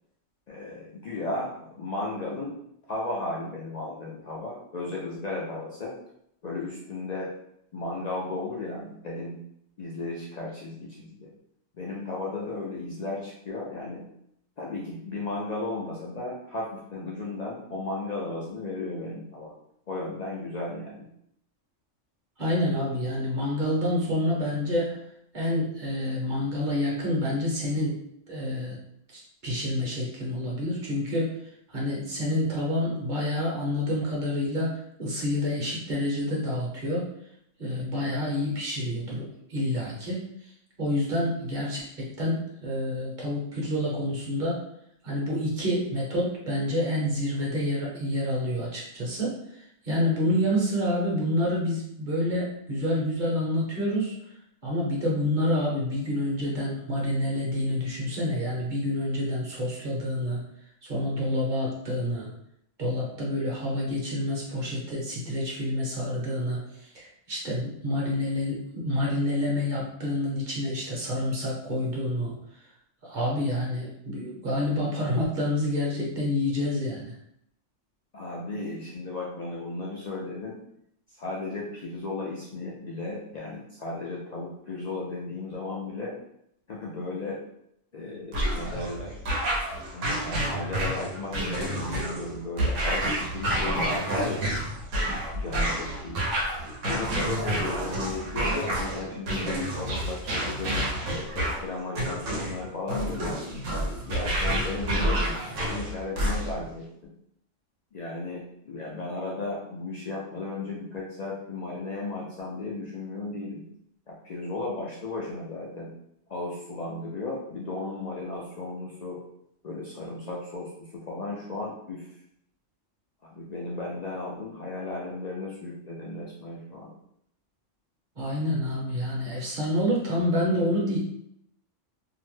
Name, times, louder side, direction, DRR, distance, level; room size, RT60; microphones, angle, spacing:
voice 1, 0.5-2.6 2.9-5.9 6.4-7.3 7.7-9.4 9.8-11.3 11.7-14.0 14.6-19.5 19.9-21.1 78.1-80.6 81.1-86.2 86.7-87.4 87.9-89.2 89.9-94.5 94.9-96.3 96.8-100.9 101.3-103.4 104.1-107.1 107.9-113.6 114.1-115.9 116.3-119.2 119.6-122.1 123.2-126.9, left 2 dB, 75° left, -5 dB, 0.3 m, -35 dB
voice 2, 22.4-25.0 25.3-28.0 28.3-28.8 29.4-31.3 31.7-34.7 35.0-37.1 37.6-40.2 40.8-44.6 45.0-49.4 49.8-54.1 54.6-60.4 60.8-62.3 62.8-66.6 66.9-72.4 73.0-77.1 128.2-131.0, left 1 dB, 45° right, -4 dB, 0.9 m, -28 dB
sound 1, 88.3-106.7, right 1 dB, 80° right, 1.0 m, -29 dB
2.7 x 2.1 x 3.1 m, 0.74 s
omnidirectional pair, 1.3 m